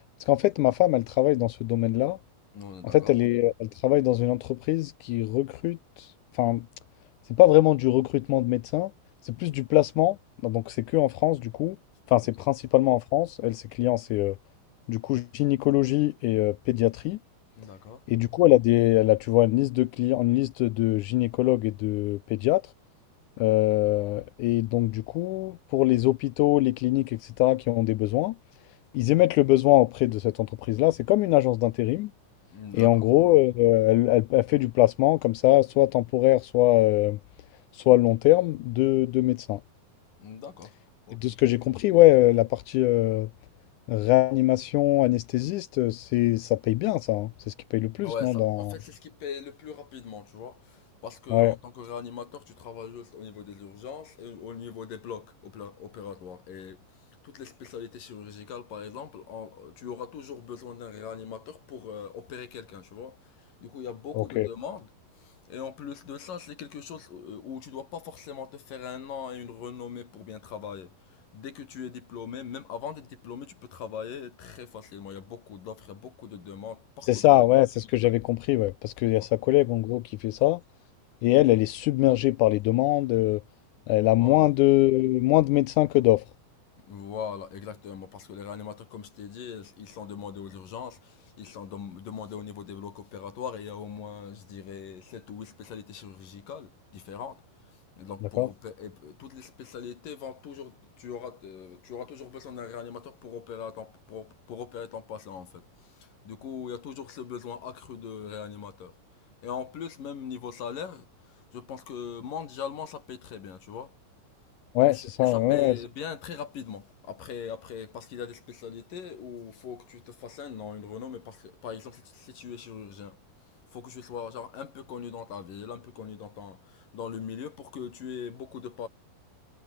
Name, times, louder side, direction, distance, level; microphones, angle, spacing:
voice 1, 0.3-2.2 2.9-6.1 6.3-6.7 7.4-8.9 9.2-10.2 10.4-11.8 12.1-14.4 14.9-17.2 18.1-22.6 23.4-28.4 28.9-32.1 32.7-37.2 37.7-39.6 41.1-43.3 43.9-48.6 51.3-51.6 64.2-64.5 77.1-80.6 81.2-83.4 83.9-86.2 98.4-98.5 114.8-115.8, left 18 dB, 80° left, 1.8 m, -22 dB
voice 2, 2.5-3.1 17.6-18.0 32.5-33.0 40.2-40.7 41.1-41.4 48.0-56.8 57.2-63.3 63.6-64.9 65.2-77.5 79.2-79.3 84.2-84.5 86.9-97.4 98.0-108.9 109.4-113.9 114.9-123.2 123.7-128.9, left 7 dB, 65° left, 4.5 m, -40 dB
omnidirectional pair, 4.2 m